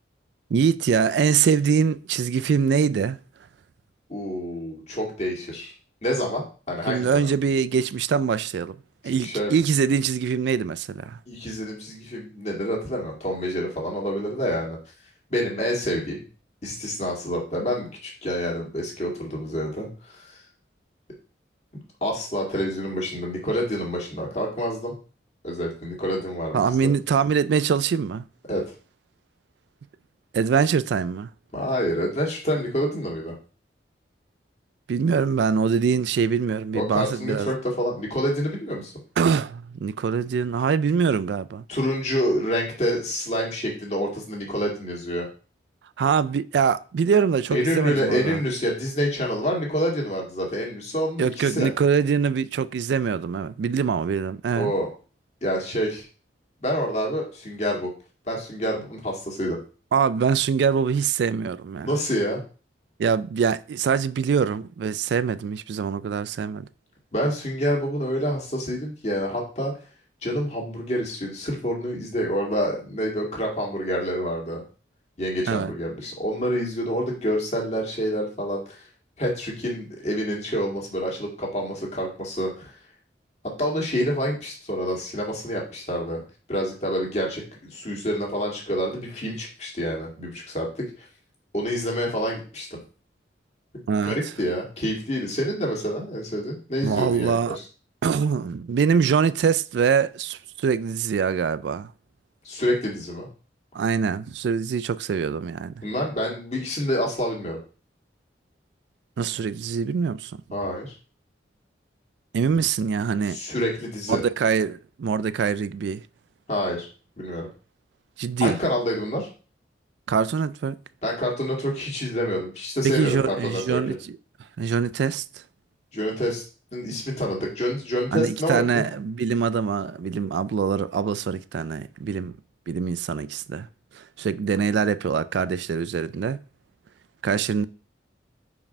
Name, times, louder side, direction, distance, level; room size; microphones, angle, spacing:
voice 1, 0.5-3.2 6.9-8.8 9.0-11.2 26.5-28.2 30.3-31.3 34.9-37.5 39.2-41.6 46.0-48.4 51.2-54.7 59.9-61.9 63.0-66.7 75.5-75.7 93.9-94.2 96.8-97.6 98.0-101.9 103.7-105.8 109.2-110.3 112.3-113.4 114.1-116.0 118.2-118.6 120.1-120.8 122.8-123.9 124.6-125.4 128.1-132.3 132.7-133.7 133.9-136.4 137.2-137.6, right 6 dB, 65° right, 0.3 m, -23 dB
voice 2, 4.1-5.7 6.0-7.3 9.2-9.5 11.3-14.8 15.3-16.2 16.6-20.4 22.0-24.9 25.4-26.9 28.5-28.7 31.5-33.3 36.7-38.9 41.7-45.3 47.5-51.7 54.6-54.9 55.4-56.1 56.6-57.9 58.3-59.6 61.8-62.4 67.1-69.7 70.2-74.7 75.2-78.9 79.2-82.8 83.6-86.2 86.5-91.1 91.5-92.7 94.0-97.6 102.4-103.3 105.8-107.6 110.5-110.9 113.3-114.2 116.5-116.9 117.2-117.5 118.4-119.3 121.0-123.8 125.9-126.4 126.7-128.8, equal, 35° left, 2.2 m, -27 dB
5.4 x 4.9 x 5.2 m
head